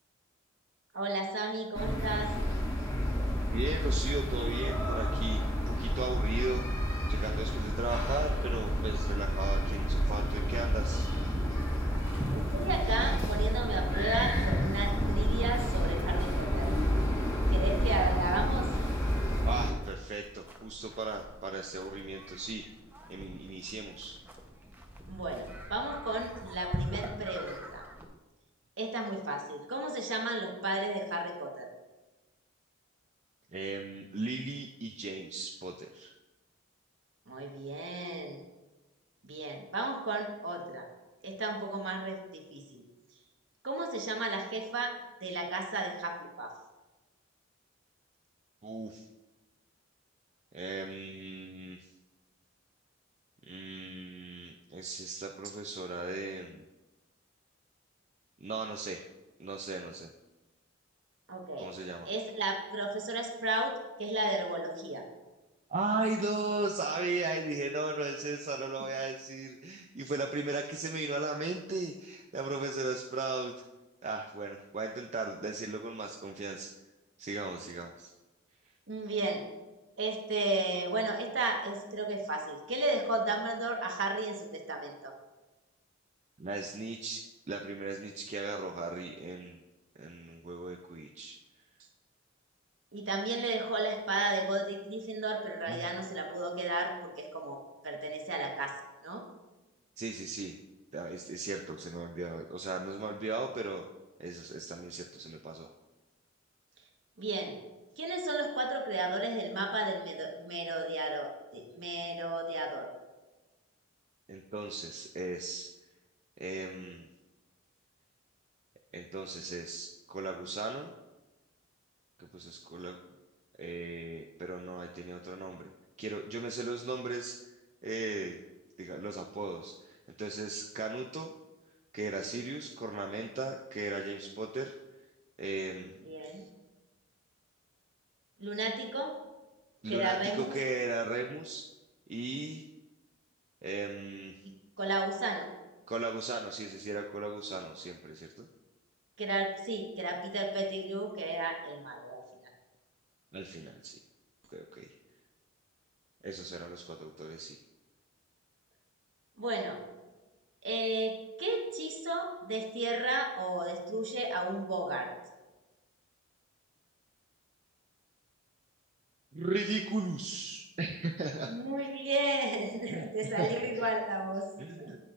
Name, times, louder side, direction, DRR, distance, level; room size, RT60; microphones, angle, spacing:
voice 1, 0.9-2.3 12.3-16.7 17.5-18.7 25.1-27.9 28.8-31.7 37.3-38.4 39.2-40.9 41.2-42.8 43.6-44.9 45.2-46.5 61.3-61.7 62.0-63.7 64.0-65.0 78.9-79.4 80.0-85.1 92.9-97.6 97.8-98.7 99.0-99.2 107.2-107.5 108.0-112.9 136.1-136.4 138.4-139.1 139.9-140.5 144.8-145.5 149.2-152.2 159.4-159.8 160.6-165.1 171.4-174.5 174.8-175.0, right 2 dB, 70° right, 1 dB, 1.4 m, -33 dB
sound 1, 1.7-19.7, equal, 20° left, 1.5 m, -30 dB
voice 2, 3.5-6.6 7.1-11.1 19.4-22.7 23.1-24.2 33.5-36.1 48.6-49.1 50.5-51.9 53.5-56.6 58.4-59.1 59.4-60.1 61.6-62.1 65.7-73.6 74.0-76.7 77.2-78.1 86.4-87.2 87.5-89.6 90.0-91.4 95.7-95.9 100.0-100.6 100.9-103.8 104.2-105.7 114.3-115.7 116.4-117.1 118.9-120.9 122.2-123.0 123.6-125.7 126.0-127.4 127.8-128.4 128.8-131.3 131.9-134.7 135.4-135.9 139.8-141.6 142.1-142.7 143.6-144.4 145.9-148.5 153.3-154.0 154.5-154.9 156.2-157.6 169.3-171.5 172.9-173.5 173.7-173.9 174.6-175.0, right 3 dB, 35° right, 4 dB, 0.5 m, -37 dB
Livestock farm animals working animals, 10.4-28.0, equal, 10° right, 0.9 m, -41 dB
18.5 x 6.2 x 2.6 m, 1.1 s
head